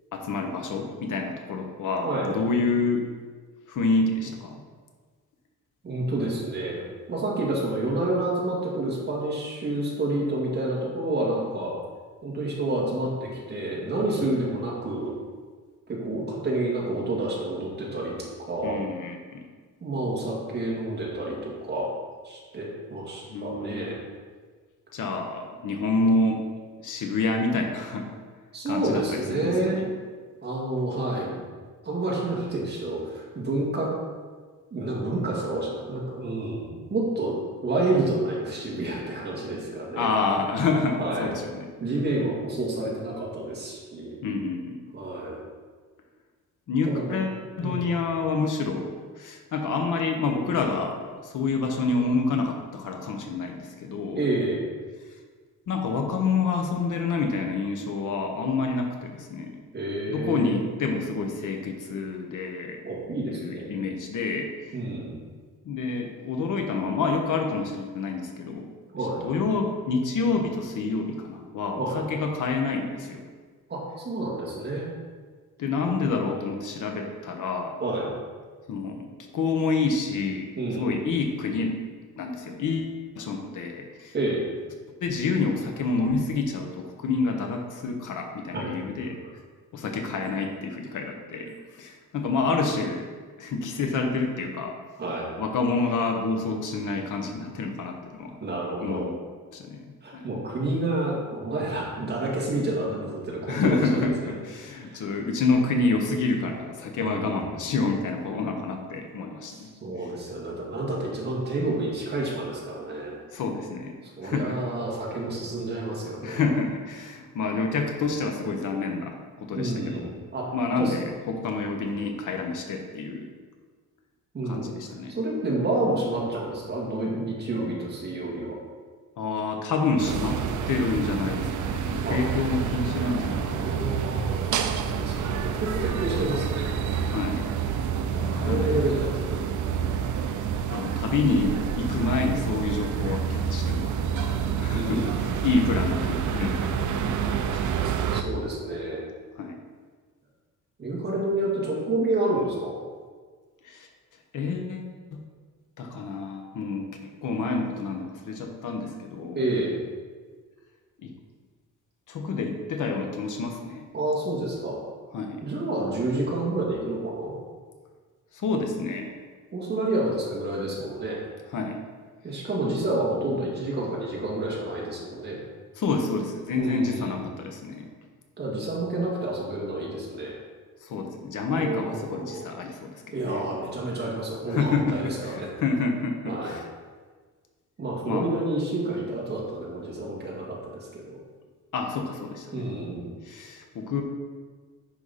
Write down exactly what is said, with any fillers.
集まる場所みたいなところはどういう雰囲気でしたか？うんとですね、まあ、さっき言ったその夜な夜な集まってくるスパニッシュストリートみたいなところはなんか本当に人が集まってきて何するでもなく結構勝手になんか音出して踊ってたりとか、うん、まあお酒飲んでたりとかしてましたね。じゃあ日本の渋谷みたいな感じだったりするんですかね。あのはいあんまりなんていうんでしょう文化な文化さをしたなんか、うん、もっとワイルドな渋谷って感じですからね。ああ、はい、そうですよね。地面は舗装されてなかったですし、うん、はい。ニューカレドニアはむしろなんかあんまり、まあ、僕らがそういう場所に赴かなかったからかもしれないんですけど、えー、なんか若者が遊んでるなみたいな印象はあんまりなくてですね、えー、どこに行ってもすごい清潔でいいですねイメージで、うん、で驚いたのはまあよくあるかもしれないんですけど、土曜日曜日と水曜日かなはお酒が買えないんですよ。あ、そうなんですね。でなんでだろうと思って調べたら、その気候もいいしすごいいい国なんですよ、いい場所なので、ええ、で自由にお酒も飲みすぎちゃうと国民が堕落するからみたいな理由でお酒買えないっていうふうに書いてあって、なんかまあある種規制されてるっていうか、はい、若者が暴走しない感じになってるのかなっていうのは思いましたね。もう国がお前らだらけすぎちゃダメだぞっていうことですね。ちょっとうちの国良すぎるから酒は我慢しようみたいなことなのかなって思いました、ね。そうですよ。だってなんだって一番天国に近い島ですからね。そうですね。そりゃ酒も進んじゃいますよね。まあ旅客としてはすごい残念なことでしたけど、うん、あまあなんで他の曜日に帰らにしてっていう感じでしたね。うん、それってバーも閉まっちゃうんですか？日曜日と水曜日は。ああ、多分閉まってるんじゃないですか。営業の禁止なんじゃないですか。徹底してますね。はい。旅に行く前にそういう情報をキャッチしてる。いいプランだ。そうですね。はい。ニューカレドニアって直行便あるんですか？えー、だかな。うん、結構前のことなんで忘れちゃったんですけど。ええー。直で行ってたような気もしますね。ああ、そうですか。はい。じゃあじゅうじかんぐらいで行くのかな。そうですね。オーストラリアはそれぐらいですもんね。はい。しかも時差はほとんどいちじかんかにじかんぐらいしかないですもんね。そうですそうです。全然時差なかったですね。ただ時差向けなくて遊べるのはいいですね。そうですね。ジャマイカはすごい時差ありそうですけど、ね。いやー、めちゃめちゃありますよ。こんな問題ですからね。はい。まあフロリダにいっしゅうかんいた後だったのでも時差向けはなかったですけど。あ、そうかそうでしたね。うん、僕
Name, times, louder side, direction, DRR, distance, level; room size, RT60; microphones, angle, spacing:
voice 1, 0.1-3.1 3.7-4.6 14.2-14.3 18.6-19.4 23.3-24.0 24.9-26.5 26.8-28.1 28.7-29.9 39.9-41.7 44.2-44.8 46.7-51.0 51.2-54.2 55.7-59.6 60.1-62.8 63.3-64.5 65.6-68.7 69.2-73.2 75.6-77.7 78.7-79.1 79.3-80.5 80.8-81.8 82.2-84.1 85.0-89.2 89.7-93.1 93.4-94.7 95.4-98.4 98.8-99.1 99.5-100.3 103.5-109.7 113.3-114.0 114.2-114.6 116.2-120.1 120.5-123.3 124.5-125.2 129.2-130.4 130.7-133.9 137.1-137.5 138.4-138.8 140.7-147.8 149.4-149.6 153.6-153.9 154.3-155.2 155.8-159.4 161.0-161.1 162.1-163.9 165.1-165.4 168.3-169.1 171.5-171.8 175.8-177.9 180.8-183.5 184.5-186.7 188.1-188.3 191.7-192.7 193.2-194.0, left 4 dB, 70° left, 3 dB, 1.2 m, -28 dB
voice 2, 5.8-6.8 7.1-11.7 12.2-15.1 15.9-18.8 19.8-21.9 22.2-24.0 28.5-29.8 30.4-31.4 31.8-33.9 34.7-37.4 37.6-40.1 41.0-41.3 41.8-44.2 44.9-45.4 46.8-47.2 47.6-48.0 54.1-54.7 59.7-60.7 62.8-63.7 64.7-65.2 68.9-69.2 71.8-72.0 73.7-74.9 77.8-78.1 80.6-80.9 84.1-84.5 88.5-88.7 89.0-89.1 95.0-95.3 98.4-99.1 100.0-105.0 107.0-107.5 109.5-113.2 114.2-116.4 119.6-120.5 120.7-121.0 124.3-124.7 125.2-128.6 132.0-132.2 133.5-134.6 134.9-136.7 138.1-139.4 144.7-145.2 148.1-149.0 150.8-152.8 159.3-159.8 163.9-164.8 165.4-167.3 169.5-171.2 172.2-175.4 176.5-177.2 178.4-180.3 181.5-182.4 183.1-185.5 186.2-186.5 187.8-191.2 192.5-193.1, right 2 dB, 30° right, -4 dB, 2.1 m, -29 dB
sound 1, 130.0-148.2, right 7 dB, 65° right, 0.6 m, -28 dB
10.0 x 5.3 x 4.2 m, 1.5 s
cardioid pair, 170°, 32 cm